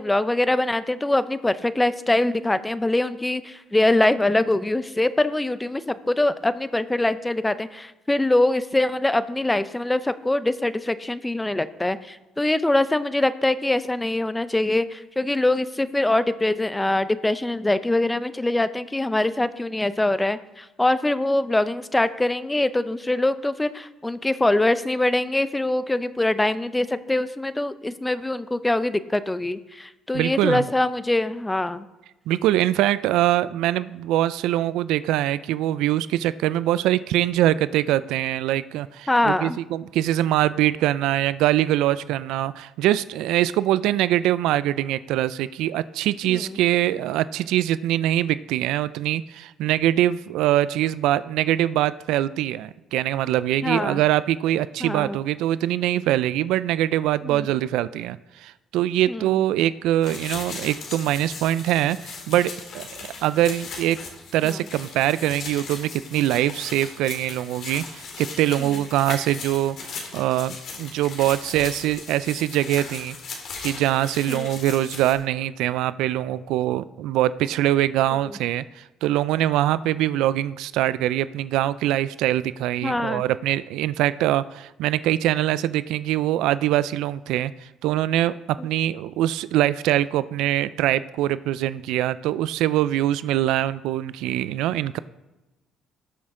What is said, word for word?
Blog वगैरह बनाते हैं तो वो अपनी परफेक्ट लाइफस्टाइल दिखाते हैं, भले उनकी रियल लाइफ अलग होगी उससे, पर वो यूट्यूब में सबको तो अपनी परफेक्ट लाइफस्टाइल दिखाते हैं। फिर लोग इससे मतलब अपनी लाइफ से मतलब सबको डिससेटिस्फेक्शन फील होने लगता है। तो ये थोड़ा सा मुझे लगता है कि ऐसा नहीं होना चाहिए, क्योंकि लोग इससे फिर और डिप्रेशन डिप्रेशन एंजाइटी वगैरह में चले जाते हैं कि हमारे साथ क्यों नहीं ऐसा हो रहा है, और फिर वो ब्लॉगिंग स्टार्ट करेंगे तो दूसरे लोग तो फिर उनके फॉलोअर्स नहीं बढ़ेंगे, फिर वो क्योंकि पूरा टाइम नहीं दे सकते उसमें, तो इसमें भी उनको क्या होगी, दिक्कत होगी। तो ये बिल्कुल थोड़ा सा मुझे हाँ बिल्कुल इनफैक्ट मैंने बहुत से लोगों को देखा है कि वो व्यूज़ के चक्कर में बहुत सारी क्रिंज हरकतें करते हैं, लाइक किसी हाँ को किसी से मारपीट करना या गाली गलौज करना। जस्ट इसको बोलते हैं नेगेटिव मार्केटिंग एक तरह से, कि अच्छी चीज़ हम्म के अच्छी चीज़ जितनी नहीं बिकती है उतनी नेगेटिव चीज़ बात नेगेटिव बात फैलती है। कहने का मतलब ये है कि हाँ अगर आपकी कोई अच्छी बात हाँ होगी तो वो इतनी नहीं फैलेगी, बट नेगेटिव बात बहुत हम्म जल्दी फैलती है। तो ये तो हम्म एक यू नो एक तो माइनस पॉइंट है, बट अगर एक तरह से कंपेयर करें कि यूट्यूब ने कितनी लाइफ सेव करी है लोगों की, कितने लोगों को कहाँ से जो अ, जो बहुत से ऐसे ऐसी ऐसी जगह थी कि जहाँ से लोगों के रोज़गार नहीं थे, वहाँ पे लोगों को बहुत पिछड़े हुए गांव थे, तो लोगों ने वहाँ पे भी व्लॉगिंग स्टार्ट करी, अपनी गांव की लाइफस्टाइल दिखाई, हाँ और अपने इनफैक्ट मैंने कई चैनल ऐसे देखे कि वो आदिवासी लोग थे, तो उन्होंने अपनी उस लाइफस्टाइल को, अपने ट्राइब को रिप्रेजेंट किया, तो उससे वो व्यूज़ मिल रहा है उनको, उनकी यू नो इनकम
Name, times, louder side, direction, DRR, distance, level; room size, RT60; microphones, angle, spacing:
voice 1, 0.0-31.8 39.1-39.6 46.3-46.5 53.6-54.0 54.8-55.2 57.2-57.5 59.1-59.3 64.4-64.6 68.6-68.7 74.3-74.5 82.8-83.2 88.6-88.7, left 2 dB, 10° left, 13 dB, 0.5 m, -23 dB
voice 2, 30.1-30.6 32.3-62.9 63.2-64.0 64.3-73.2 73.6-87.5 87.8-88.3 88.6-95.0, right 13 dB, 85° right, 16 dB, 0.3 m, -23 dB
sound 1, 60.0-75.1, left 4 dB, 55° left, 2.6 m, -38 dB
19.0 x 6.4 x 3.7 m, 1.1 s
cardioid pair, 125°, 0 cm